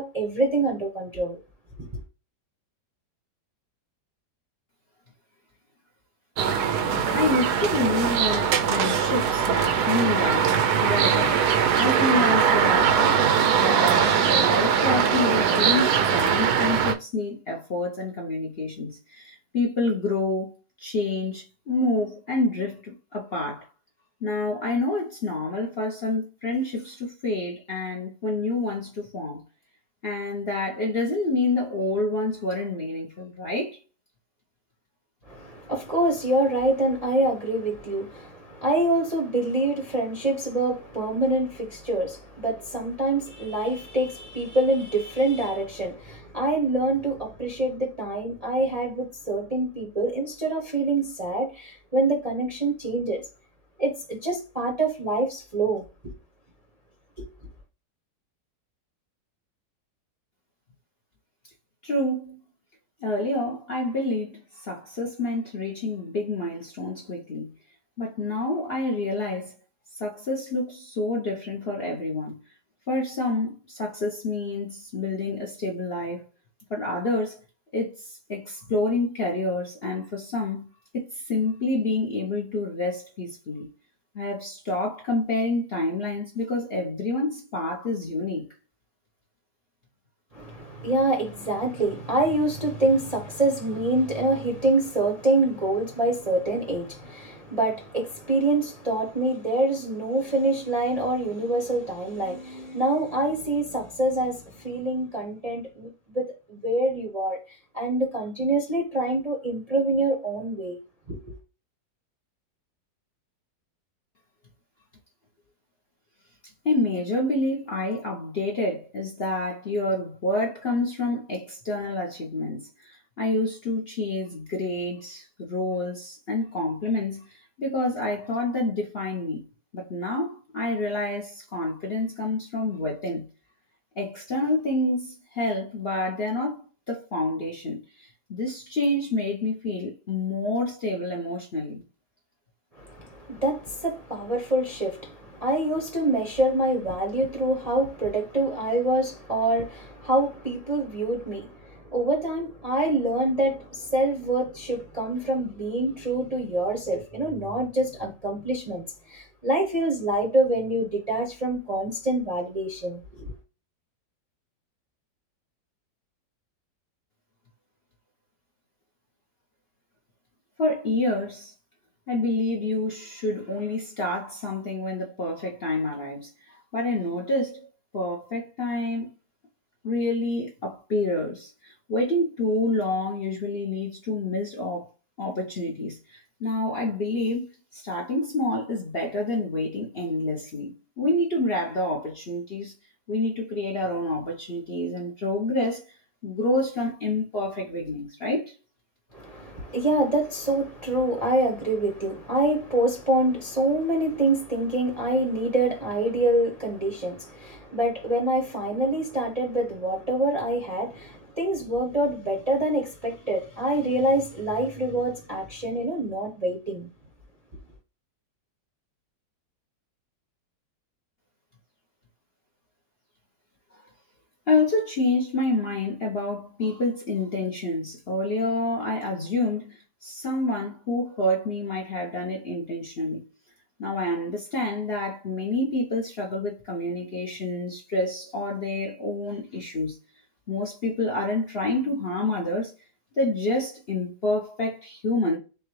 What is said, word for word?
everything under control. I literally memorized friendships meanwhile, where I realized that uh, life taught me that even strong friendships need efforts and communications. People grow, change, move, and drift apart. Now, I know it's normal for some friendships to fade and for new ones to form, and that it doesn't mean the old ones weren't meaningful, right? Of course, you're right, and I agree with you. I also believed friendships were permanent fixtures, but sometimes life takes people in different direction. I learned to appreciate the time I had with certain people instead of feeling sad when the connection changes. It's just part of life's flow. True. Earlier, I believed success meant reaching big milestones quickly. But now I realize success looks so different for everyone. For some, success means building a stable life. For others, it's exploring careers. And for some, it's simply being able to rest peacefully. I have stopped comparing timelines because everyone's path is unique. Yeah, exactly. I used to think success meant you know hitting certain goals by certain age. But experience taught me there is no finish line or universal timeline. Now I see success as feeling content with where you are and continuously trying to improve in your own way. A major belief I updated is that your worth comes from external achievements. I used to chase grades, roles, and compliments because I thought that defined me. But now I realize confidence comes from within. External things help, but they're not the foundation. This change made me feel more stable emotionally. That's a powerful shift. I used to measure my value through how productive I was or how people viewed me. Over time, I learned that self worth should come from being true to yourself, you know, not just accomplishments. Life feels lighter when you detach from constant validation. For years, I believed you should only start something when the perfect time arrives. But I noticed perfect time really appears. Waiting too long usually leads to missed op- opportunities. Now, I believe starting small is better than waiting endlessly. We need to grab the opportunities, we need to create our own opportunities, and progress grows from imperfect beginnings, right? Yeah, that's so true. I agree with you. I postponed so many things thinking I needed ideal conditions. But when I finally started with whatever I had, things worked out better than expected. I realized life rewards action, you know, not waiting. I also changed my mind about people's intentions. Earlier, I assumed someone who hurt me might have done it intentionally. Now, I understand that many people struggle with communication, stress, or their own issues. Most people aren't trying to harm others, they're just imperfect humans.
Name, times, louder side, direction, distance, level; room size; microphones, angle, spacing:
voice 1, 0.0-1.4 1.8-1.9 35.3-53.2 53.8-56.1 57.2-57.3 90.3-105.9 106.1-106.2 106.5-110.8 111.1-111.2 142.8-163.3 199.1-216.9, right 2 dB, 30° right, 0.7 m, -26 dB
sound 1, 6.4-16.9, right 7 dB, 75° right, 1.2 m, -21 dB
voice 2, 7.1-13.2 13.6-20.5 20.8-23.7 24.2-29.4 30.0-33.8 61.8-62.4 63.0-67.5 68.0-69.5 70.0-72.4 72.9-76.3 76.7-77.4 77.7-83.7 84.1-88.5 116.6-129.4 129.7-133.3 134.0-141.8 170.6-171.5 172.1-177.7 177.9-179.1 179.8-184.9 185.2-192.7 193.1-195.9 196.2-198.5 224.5-233.2 233.8-240.0 240.5-242.7 243.2-245.4, left 2 dB, 45° left, 0.8 m, -28 dB
6.6 x 2.3 x 3.1 m
omnidirectional pair, 1.9 m